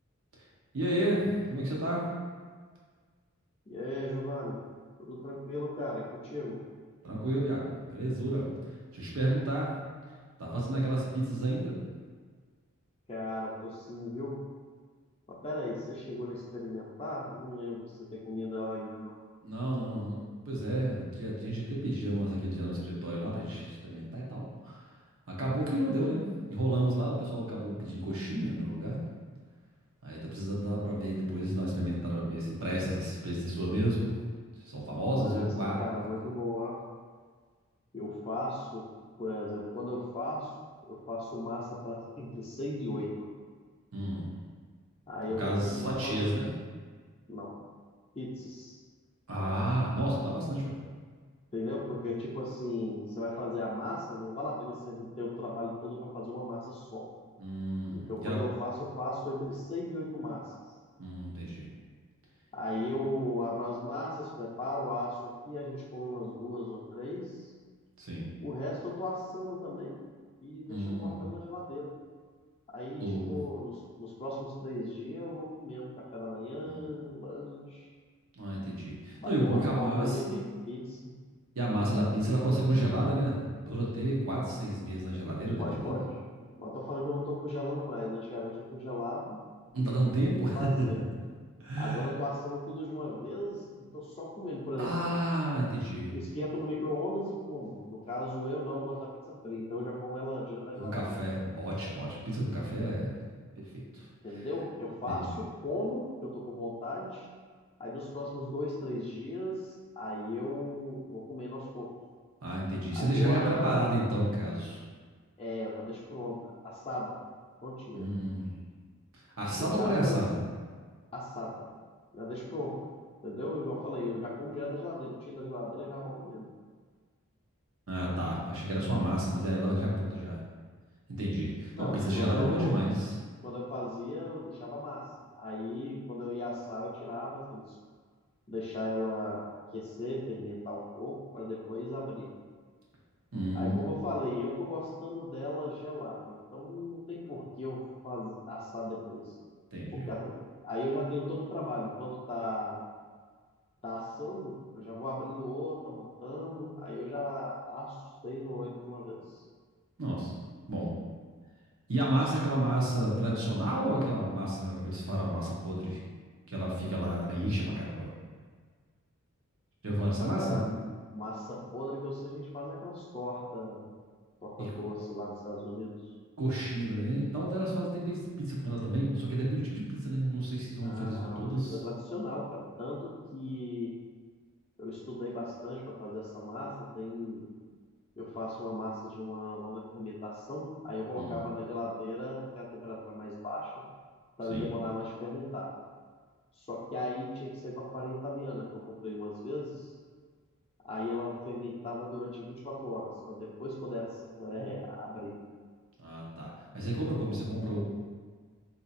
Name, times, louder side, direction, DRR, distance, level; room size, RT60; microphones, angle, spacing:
voice 1, 0.7-2.1 7.0-8.5 8.9-9.7 10.4-11.8 19.4-20.2 20.5-24.8 25.3-29.0 30.0-34.1 34.6-35.8 43.9-44.3 45.4-46.5 49.3-50.7 57.4-58.4 61.0-61.7 68.0-68.3 70.7-71.2 73.0-73.3 76.6-76.8 78.4-80.4 81.5-86.0 89.7-91.0 91.6-92.1 94.8-96.1 100.7-103.1 103.6-104.1 105.1-105.3 112.4-114.8 117.9-118.6 119.4-120.4 127.9-130.4 131.1-133.1 143.3-143.9 149.7-150.1 160.0-160.3 160.7-160.9 161.9-166.0 166.5-168.1 169.8-170.6 174.6-174.7 176.4-181.8 191.2-191.4 194.5-194.7 206.0-207.8, right 1 dB, 75° right, -4 dB, 0.8 m, -31 dB
voice 2, 3.7-4.6 5.0-6.6 13.1-14.4 15.3-19.2 35.2-35.5 35.8-36.8 37.9-38.8 39.2-40.5 40.9-43.3 45.1-46.3 47.3-47.6 48.1-48.8 51.5-57.1 57.9-60.5 62.5-67.5 68.4-70.0 70.4-71.9 72.7-77.9 79.2-81.1 85.6-86.0 86.4-89.4 90.5-91.0 91.8-95.1 95.6-95.7 96.1-101.1 104.2-107.3 107.8-111.9 112.9-113.8 115.4-117.1 117.6-118.1 119.5-120.2 121.1-121.6 122.1-122.8 123.2-126.5 131.7-132.8 133.4-135.0 135.4-137.6 138.5-142.3 143.5-149.4 149.9-152.8 153.8-157.9 158.2-159.4 170.2-170.8 171.1-173.8 174.4-175.9 180.8-183.9 184.8-187.5 188.2-193.7 194.4-195.7 196.6-199.9 200.8-205.3, left 1 dB, 25° left, -5 dB, 0.5 m, -37 dB
2.8 x 2.5 x 4.1 m, 1.5 s
head